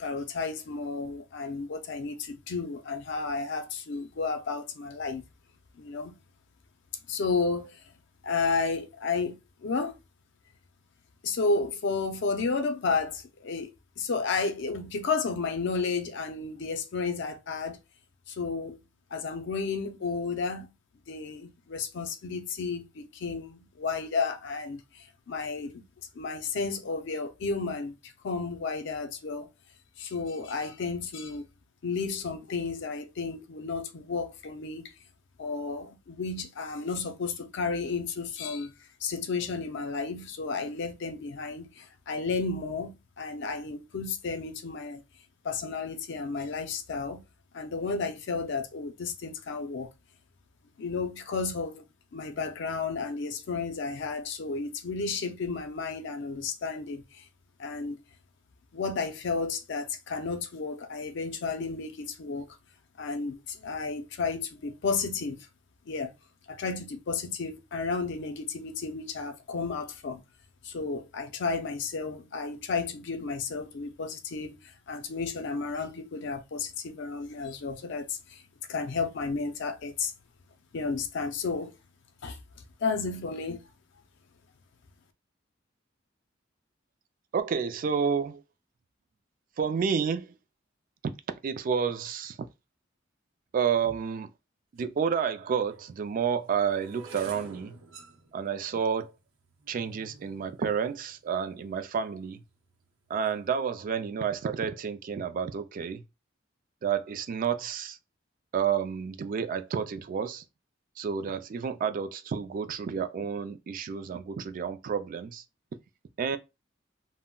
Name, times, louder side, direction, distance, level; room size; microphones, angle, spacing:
voice 1, 0.0-5.2 5.8-6.2 7.1-7.8 8.2-9.9 11.2-13.7 14.0-17.8 18.3-18.8 19.1-20.7 21.1-25.9 26.2-29.5 30.0-31.4 31.8-34.9 35.4-38.7 39.0-45.0 45.4-47.2 47.5-49.9 50.8-51.8 52.1-57.2 57.6-58.0 58.7-62.5 63.0-65.5 65.9-66.1 66.5-70.2 70.6-78.4 78.7-80.1 80.7-81.7 82.2-82.4 82.8-83.7, left 4 dB, 65° left, 0.5 m, -32 dB
voice 2, 87.3-88.3 89.6-90.3 91.4-92.3 93.5-94.3 94.7-97.8 98.3-99.1 99.7-102.4 103.1-106.0 106.8-108.0 108.5-110.4 111.0-115.4 116.2-116.4, right 7 dB, 45° right, 0.3 m, -30 dB
sound 1, 94.8-94.9 95.6-101.8 102.4-102.8 103.1-103.5, right 3 dB, 85° right, 0.7 m, -50 dB
2.2 x 2.1 x 3.6 m
head